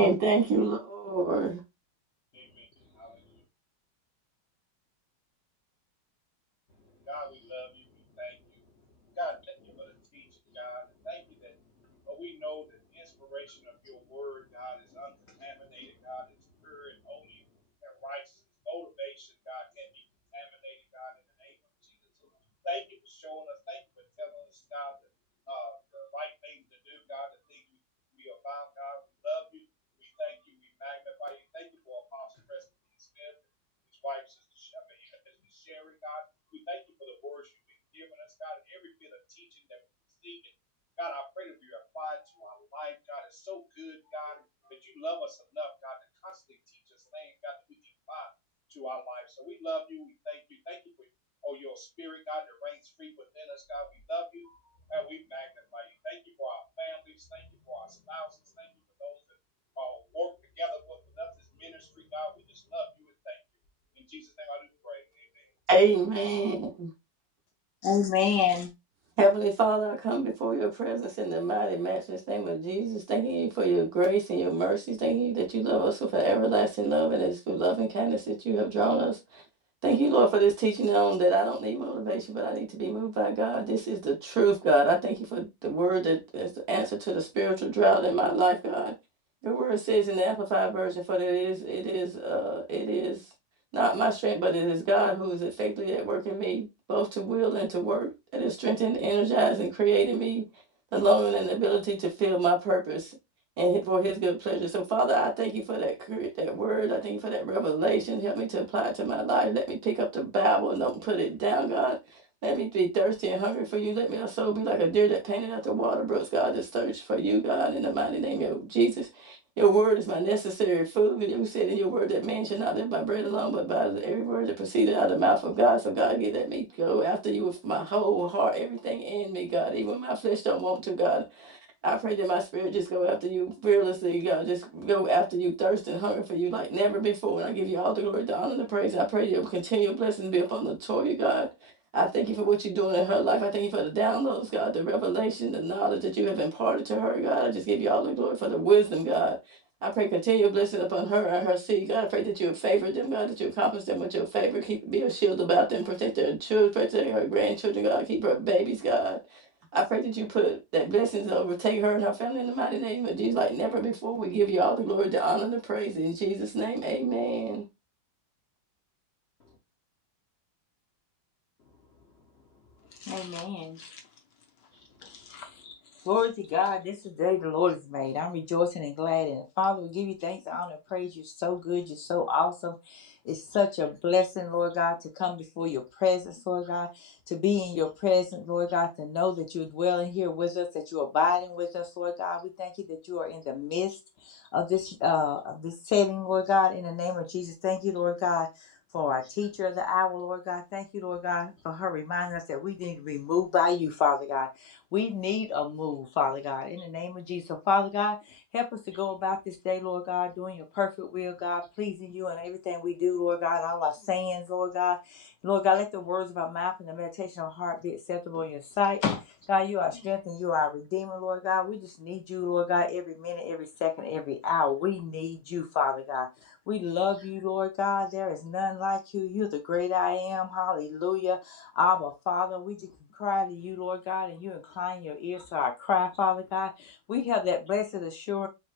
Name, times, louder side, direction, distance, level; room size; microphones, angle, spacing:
voice 1, 0.0-1.6 65.7-66.9 69.2-79.4 79.8-88.9 89.4-93.2 93.7-100.4 100.9-103.2 103.6-112.0 112.4-159.4 159.7-167.6, right 3 dB, 55° right, 1.2 m, -26 dB
voice 2, 2.3-3.4 7.0-8.6 9.0-11.5 11.9-16.3 16.6-17.4 17.8-18.4 18.7-19.9 20.3-21.1 21.4-21.5 22.6-23.8 24.2-24.9 25.5-27.6 28.2-29.0 29.2-29.6 30.2-32.6 33.2-33.3 34.0-35.2 35.5-36.2 36.7-37.5 37.9-39.8 40.2-40.4 41.0-46.0 46.2-46.4 46.9-47.5 48.1-48.3 48.7-50.4 50.7-50.8 51.4-54.6 54.9-58.7 59.0-59.2 59.8-61.3 61.5-62.9 63.2-63.4 64.0-65.5 171.6-173.2 174.7-175.7 176.6-176.7 227.1-227.2 235.4-235.5, equal, 45° left, 0.9 m, -41 dB
voice 3, 67.8-68.7 173.0-174.0 175.0-175.7 176.0-194.0 194.3-198.7 198.9-232.9 233.1-238.5, left 7 dB, 70° left, 1.1 m, -29 dB
5.3 x 3.0 x 2.4 m
omnidirectional pair, 2.2 m